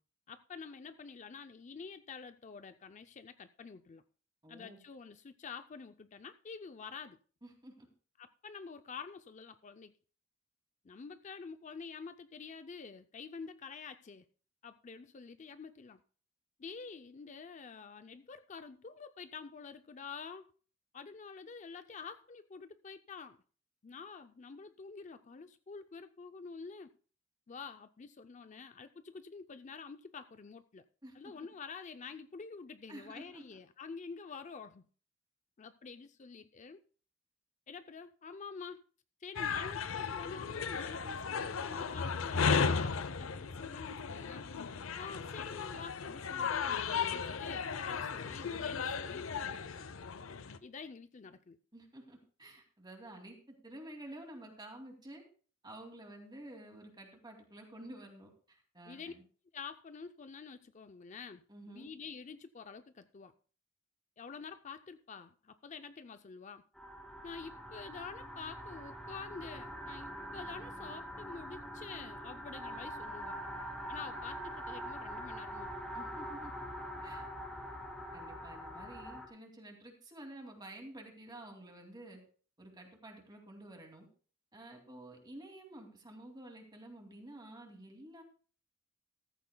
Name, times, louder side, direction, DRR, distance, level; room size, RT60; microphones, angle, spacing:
voice 1, 0.3-4.0 4.5-7.2 8.2-9.9 10.8-14.3 14.6-16.0 16.6-20.5 20.9-23.4 23.8-26.9 27.5-30.8 31.1-34.9 35.6-36.8 37.7-38.8 39.2-44.5 45.0-49.9 50.6-51.6 58.9-59.1 59.5-63.3 64.2-66.6 67.2-73.4 73.9-75.7, left 5 dB, 35° left, 10 dB, 0.4 m, -48 dB
voice 2, 4.4-4.8 7.4-7.9 31.0-31.3 32.9-33.4 51.7-55.2 55.6-59.2 61.5-61.9 75.9-76.5 77.0-77.2 78.1-82.2 82.6-84.1 84.5-88.2, right 1 dB, 20° right, 2 dB, 2.5 m, -51 dB
sound 1, 39.4-50.6, left 5 dB, 90° left, 0.7 m, -35 dB
sound 2, 66.7-79.3, equal, ahead, 2.2 m, -44 dB
14.5 x 14.5 x 2.2 m, 0.41 s
head